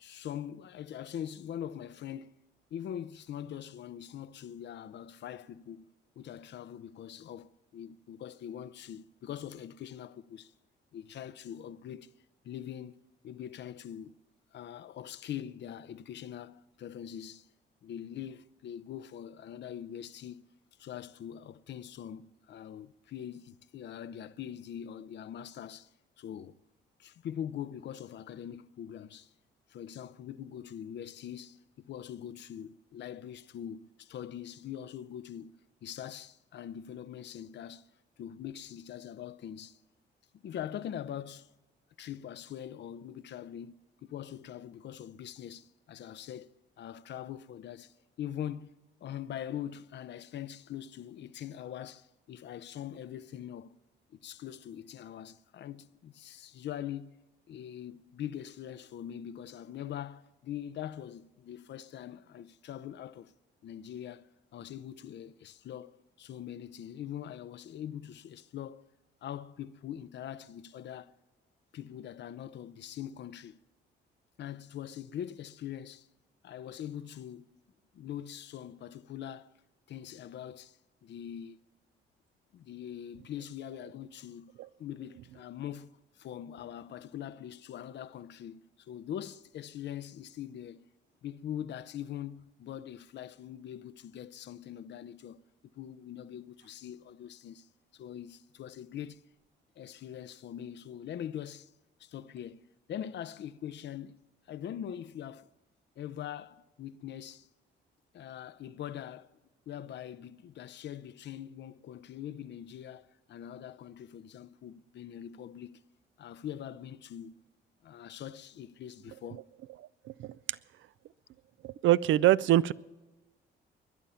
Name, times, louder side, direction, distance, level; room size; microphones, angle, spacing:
voice 1, 0.0-2.3 2.7-5.8 6.2-10.5 10.9-12.1 12.4-14.1 14.5-17.5 17.8-20.4 20.8-25.9 26.2-26.6 27.0-29.3 29.7-35.5 35.8-37.9 38.2-39.8 40.4-41.5 42.0-43.8 44.0-53.8 54.1-57.2 57.5-63.3 63.6-68.8 69.2-71.1 71.7-73.6 74.4-76.1 76.4-77.6 77.9-79.5 79.9-81.6 82.5-84.5 84.8-90.9 91.2-95.4 95.7-97.7 97.9-99.2 99.8-101.7 102.0-102.6 102.9-104.2 104.5-105.5 106.0-107.5 108.1-109.4 109.7-115.8 116.2-117.3 117.8-119.5, left 10 dB, 60° left, 0.6 m, -43 dB
voice 2, 121.6-122.7, right 13 dB, 75° right, 0.4 m, -24 dB
20.5 x 10.5 x 5.7 m
cardioid pair, 90°, 20 cm